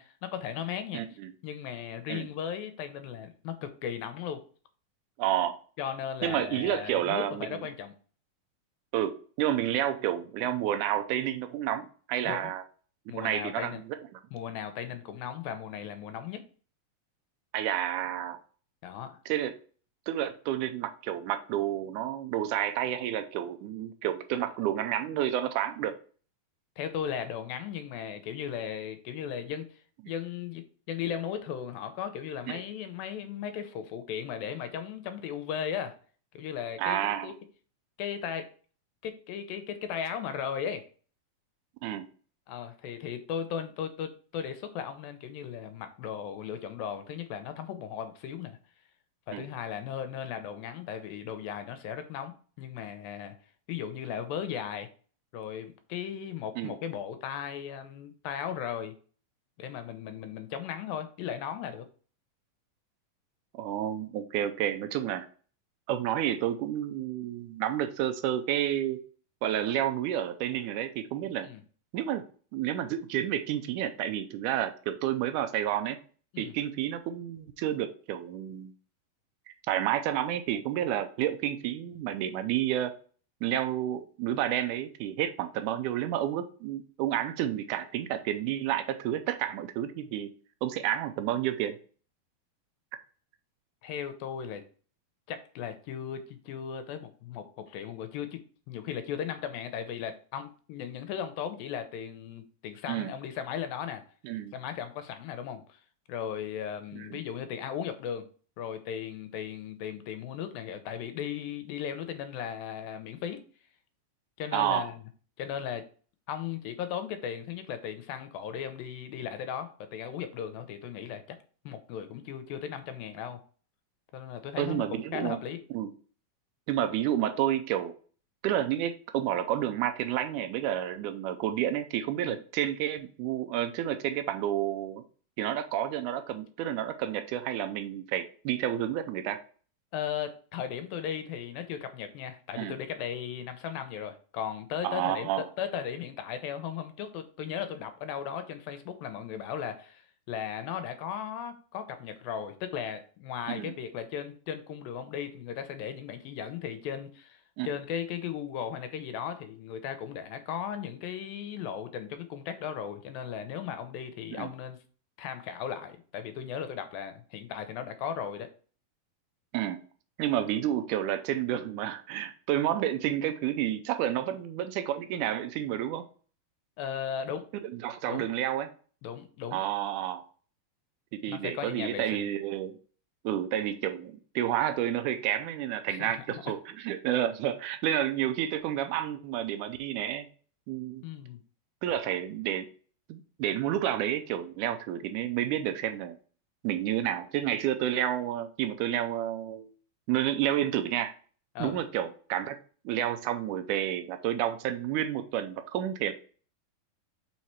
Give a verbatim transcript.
nó có thể nó mát nha, ừ, ừ, nhưng mà ừ. riêng với Tây Ninh là nó cực kỳ nóng luôn, Ờ, cho nên nhưng mà ý là kiểu là nước là là phải rất mình, quan trọng. ừ, nhưng mà mình leo kiểu leo mùa nào Tây Ninh nó cũng nóng hay Đúng, là mùa mùa này thì nào nó Tây đang Ninh rất là nóng? mùa nào Tây Ninh cũng nóng, và mùa này là mùa nóng nhất. À da, Đó. thế là tức là tôi nên mặc kiểu mặc đồ nó đồ dài tay hay là kiểu kiểu tôi mặc đồ ngắn ngắn thôi cho nó thoáng cũng được. Theo tôi là đồ ngắn, nhưng mà kiểu như là kiểu như là dân dân dân đi leo núi thường họ có kiểu như là mấy mấy mấy cái phụ phụ kiện mà để mà chống chống tia u vê á, kiểu như là cái cái cái À, cái, cái tay cái cái cái cái cái tay áo mà rời ấy. ừ, Ờ, thì thì tôi tôi tôi tôi tôi đề xuất là ông nên kiểu như là mặc đồ, lựa chọn đồ thứ nhất là nó thấm hút mồ hôi một xíu nè, và ừ, thứ hai là nên nên là đồ ngắn, tại vì đồ dài nó sẽ rất nóng. Nhưng mà ví dụ như là vớ dài, rồi cái một ừ, một cái bộ tay um, tay áo rời để mà mình mình mình mình chống nắng thôi, với lại nón là được. ồ, ok ok, nói chung là ông nói thì tôi cũng nắm được sơ sơ cái gọi là leo núi ở Tây Ninh ở đấy, thì không biết Ừ. là nếu mà nếu mà dự kiến về kinh phí này, tại vì thực ra là kiểu tôi mới vào Sài Gòn ấy, Ừ. thì kinh phí nó cũng chưa được kiểu thoải mái cho lắm ấy, thì không biết là liệu kinh phí mà để mà đi ờ, leo núi Bà Đen đấy thì hết khoảng tầm bao nhiêu, nếu mà ông ước ông áng chừng thì cả tính cả tiền đi lại các thứ tất cả mọi thứ thì thì ông sẽ áng khoảng tầm bao nhiêu tiền? Theo tôi là chắc là chưa chưa, chưa tới một một một triệu một người, chưa, chưa nhiều khi là chưa tới năm trăm ngàn, tại vì là ông những những thứ ông tốn chỉ là tiền tiền Ừ, xăng, ông đi xe máy lên đó nè, ừ, xe máy thì ông có sẵn nè, đúng không? Rồi ừ, ờm, ví dụ như tiền ăn uống dọc đường, rồi tiền tiền tiền tiền mua nước này, tại vì đi đi leo núi Tây Ninh là miễn phí, cho nên là ờ, cho nên là ông chỉ có tốn cái tiền thứ nhất là tiền xăng cộ để ông đi đi lại tới đó, và tiền ăn uống dọc đường thôi, thì tôi nghĩ là chắc một người cũng chưa chưa tới năm trăm ngàn đâu, cho nên là tôi thấy ơ, nó nhưng mà ví cũng khá là hợp dụ lý. ừ. Nhưng mà ví dụ mà tôi kiểu tức là những cái ông bảo là có đường Ma Thiên Lãnh này với cả đường ờ, Cột Điện ấy, thì không biết là Ừ. trên cái gu- ờ, tức là trên cái bản đồ thì nó đã có chưa, nó đã cầm tức là nó đã cập nhật chưa hay là mình phải đi theo hướng dẫn người ta? Ờ, thời điểm tôi đi thì nó chưa cập nhật nha, tại Ừ, vì tôi đi cách đây năm sáu năm vậy rồi. Còn tới tới thời điểm tới, ờ, tới thời điểm hiện tại, theo hôm hôm trước tôi tôi nhớ là tôi đọc ở đâu đó trên Facebook là mọi người bảo là là nó đã có có cập nhật rồi, tức là ngoài cái ừ, việc là trên trên cung đường ông đi thì người ta sẽ để những bản chỉ dẫn, thì trên ừ, trên cái cái cái Google hay là cái gì đó thì người ta cũng đã có những cái lộ trình cho cái cung trek đó rồi, cho nên là nếu mà ông đi thì ừ, ông nên tham khảo lại, tại vì tôi nhớ là tôi đọc là hiện tại thì nó đã có rồi đấy. ừ. Nhưng mà ví dụ kiểu là trên đường mà tôi mót vệ sinh các thứ thì chắc là nó vẫn vẫn sẽ có những cái nhà vệ sinh mà đúng không? Ờ, đúng, Tức là dọc dọc đường đúng, leo ấy. đúng, Ờ, đúng, thì thì nó sẽ để có có những nhà gì ấy, vệ tại sinh. vì ừ tại vì kiểu tiêu hóa của tôi nó hơi kém ấy, nên là thành ra kiểu nên là nhiều khi tôi không dám ăn mà để mà đi này. Ừ, Ừ. tức là phải để đến một lúc nào đấy kiểu leo thử thì mới mới biết được xem là mình như thế nào, chứ ngày xưa tôi leo ờ, khi mà tôi leo ờ, leo leo Yên Tử nha, đúng là Ờ. kiểu cảm giác leo xong rồi về là tôi đau chân nguyên một tuần và không thể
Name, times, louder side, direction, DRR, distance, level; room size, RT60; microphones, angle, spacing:
voice 1, 0.0-1.2 1.4-4.4 5.8-7.9 12.2-12.5 13.1-13.8 14.3-16.4 18.8-19.2 26.8-29.7 30.1-36.0 36.3-37.4 38.0-38.5 39.0-40.9 42.5-48.6 49.3-53.4 53.7-54.9 55.3-58.9 59.6-61.9 71.4-71.6 76.3-76.6 93.8-94.6 95.3-104.0 104.5-105.6 106.1-108.3 108.6-113.4 114.4-115.0 115.4-115.8 116.3-121.2 121.7-123.4 124.1-125.6 132.2-132.4 139.9-150.0 150.3-164.8 165.2-168.5 176.8-177.5 178.1-178.3 179.0-179.6 181.3-182.3 185.9-186.2 191.0-191.4 201.6-201.8, left 8 dB, 90° left, 9 dB, 2.5 m, -36 dB
voice 2, 0.9-1.3 2.1-2.3 5.2-5.6 6.2-7.7 8.9-12.6 13.1-14.2 17.5-18.4 19.3-19.5 20.1-25.9 32.5-32.6 36.8-37.3 41.8-42.1 49.3-49.4 56.6-56.7 63.5-65.3 65.9-69.0 69.4-71.5 71.9-72.2 72.5-76.0 76.4-78.7 79.7-82.9 83.4-90.3 90.6-91.8 102.9-103.1 104.2-104.5 106.9-107.2 114.5-114.9 124.6-125.4 125.7-125.9 126.7-127.9 128.4-135.0 135.4-139.4 142.6-142.7 144.8-145.4 153.5-153.7 157.6-157.7 164.3-164.5 169.5-169.8 170.2-176.0 177.6-178.7 179.5-180.3 181.1-182.8 183.2-190.3 190.7-191.0 191.8-192.7 193.1-196.2 196.6-199.7 200.1-201.1 201.6-202.6 202.9-206.1, right 11 dB, 80° right, 8 dB, 1.9 m, -30 dB
5.6 x 4.3 x 4.6 m, 0.41 s
omnidirectional pair, 4.1 m